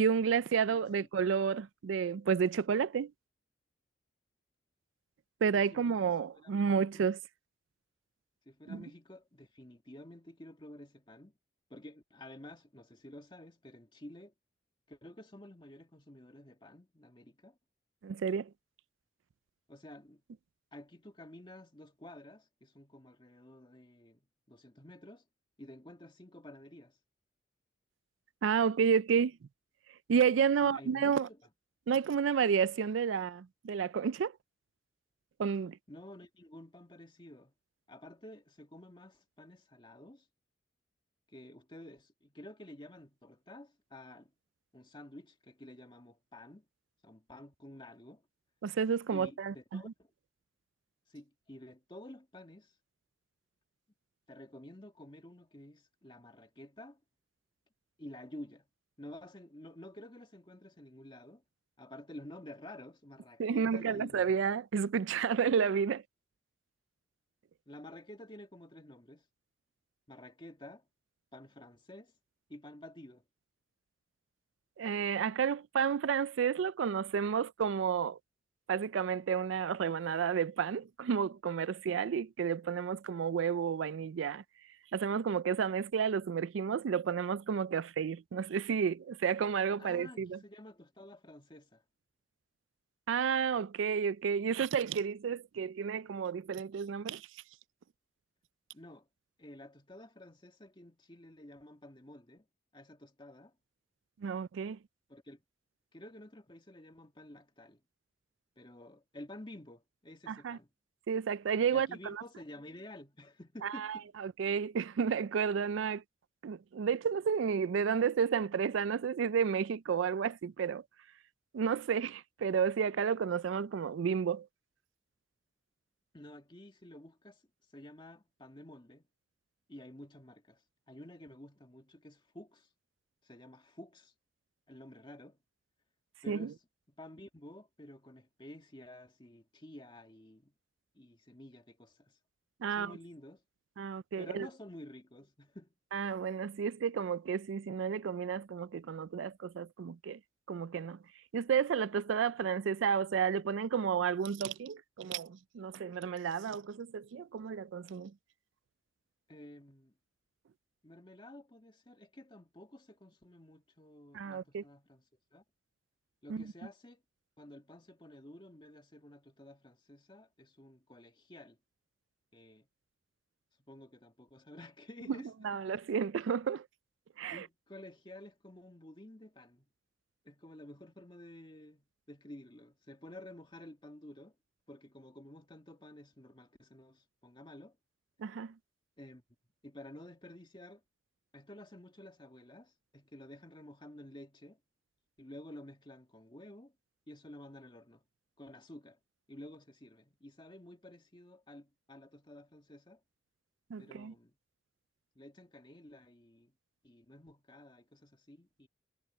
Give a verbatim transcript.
y un glaseado de color de, pues, de chocolate. Pero hay como Si fuera México, muchos. si fuera México, definitivamente quiero probar ese pan. Porque además, no sé si lo sabes, pero en Chile creo que somos los mayores consumidores de pan de América. ¿En serio? O sea, aquí tú caminas dos cuadras, que son como alrededor de doscientos metros, y te encuentras cinco panaderías. Ah, ok, ok. Y allá O no, sea, hay no, mucho pan. no hay como una variación de la, de la concha. Con- No, no hay ningún pan parecido. Aparte, se comen más panes salados, que ustedes creo que le llaman tortas a un sándwich, que aquí le llamamos pan, o sea, un pan con algo. o sea, eso es como Y tan. de todos, sí, y de todos los panes, te recomiendo comer uno que es la marraqueta y la yuya. No, vas en- no, no creo que los encuentres en ningún lado. Aparte los nombres raros, marraqueta y Nunca las yuya. había escuchado en la vida. La marraqueta tiene como tres nombres. Marraqueta, pan francés y pan batido. Eh, acá el pan francés lo conocemos como básicamente una rebanada de pan, como comercial, y que le ponemos como huevo o vainilla. Hacemos como que esa mezcla, lo sumergimos y lo ponemos como que a freír. No sé si sea como algo Ah, aquí parecido. se llama tostada francesa. Ah, ok, ok. ¿Y ese es el que dices que tiene como diferentes nombres? No, eh, la tostada francesa aquí en Chile le llaman pan de molde a esa tostada, No, ok. porque el- creo que en otros países le llaman pan lactal, pero el pan Bimbo es ese Ajá. pan. Sí, exacto. Allá Y igual aquí lo Bimbo se conozco. llama ideal. Ok, de acuerdo, no. De hecho, no sé ni de dónde es esa empresa, no sé si es de México o algo así, pero no sé, pero sí, acá lo conocemos como Bimbo. No, aquí si lo buscas se llama pan de molde y hay muchas marcas. Hay una que me gusta mucho que es Fuchs, se llama Fuchs, el nombre raro, pero Sí. es pan Bimbo, pero con especias y chía y, y semillas de cosas. Son Ah, muy lindos, ah, ok. pero no El- son muy ricos. ah, bueno, sí, es que como que sí, si no le combinas como que con otras cosas, como que, como que no. ¿Y ustedes a la tostada francesa, o sea, le ponen como algún topping, como, no sé, mermelada o cosas así, o cómo la consumen? Em, mermelada puede ser, es que tampoco se consume mucho Ah, la ok. tostada francesa. Lo que se hace cuando el pan se pone duro, en vez de hacer una tostada francesa, es un colegial. que Supongo que tampoco sabrás qué es. No, lo siento. Un colegial es como un budín de pan. Es como la mejor forma de describirlo. Se pone a remojar el pan duro, porque como comemos tanto pan es normal que se nos ponga malo. Ajá. Em, y para no desperdiciar, esto lo hacen mucho las abuelas, es que lo dejan remojando en leche y luego lo mezclan con huevo y eso lo mandan al horno, con azúcar. Y luego se sirven. Y sabe muy parecido al- a la tostada francesa, Ok. pero le echan canela y, y nuez moscada y cosas así.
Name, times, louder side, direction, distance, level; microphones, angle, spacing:
voice 1, 0.0-3.1 5.4-7.2 8.7-8.8 18.0-18.5 28.4-29.3 30.1-31.3 31.9-34.3 35.4-35.8 48.6-49.8 63.4-66.0 74.8-78.2 78.7-84.4 84.9-90.4 93.1-97.3 104.2-104.8 110.3-110.6 111.1-112.2 113.6-116.0 116.4-120.8 121.5-124.5 136.3-136.5 142.6-143.0 143.8-144.5 145.9-150.2 150.5-151.0 151.3-158.1 164.1-164.6 166.3-166.5 175.4-176.6 177.2-177.5 188.2-188.5 203.7-204.1, right 7 dB, 80° right, 0.4 m, -31 dB
voice 2, 0.7-1.1 5.5-5.9 6.4-7.1 8.5-11.4 11.7-14.3 14.9-17.6 19.7-20.2 20.7-25.2 25.6-27.0 30.6-31.4 35.9-37.5 37.9-40.2 41.3-44.3 44.7-46.6 47.0-48.2 49.1-50.1 51.1-52.7 54.3-57.0 58.0-58.7 59.0-61.4 61.8-64.3 67.7-69.2 70.1-70.8 71.3-72.1 72.5-73.2 89.8-91.8 98.7-99.1 99.4-102.5 102.7-103.5 105.1-105.4 105.9-107.8 108.6-110.7 111.7-114.1 126.1-127.4 127.7-129.1 129.7-130.6 130.9-132.7 133.2-134.1 134.7-135.4 136.2-136.6 137.0-140.5 140.9-142.2 142.7-143.4 144.2-145.7 159.3-159.9 160.8-165.0 165.3-165.4 166.2-167.0 167.4-171.6 172.3-172.7 173.7-175.3 175.7-175.8 177.3-179.7 180.2-184.3 184.7-187.7 189.0-189.2 189.6-190.8 191.3-194.6 195.2-196.7 197.1-198.0 198.4-199.0 199.3-203.0 203.8-204.3 205.2-206.5 206.8-208.7, left 1 dB, 25° left, 2.0 m, -51 dB
head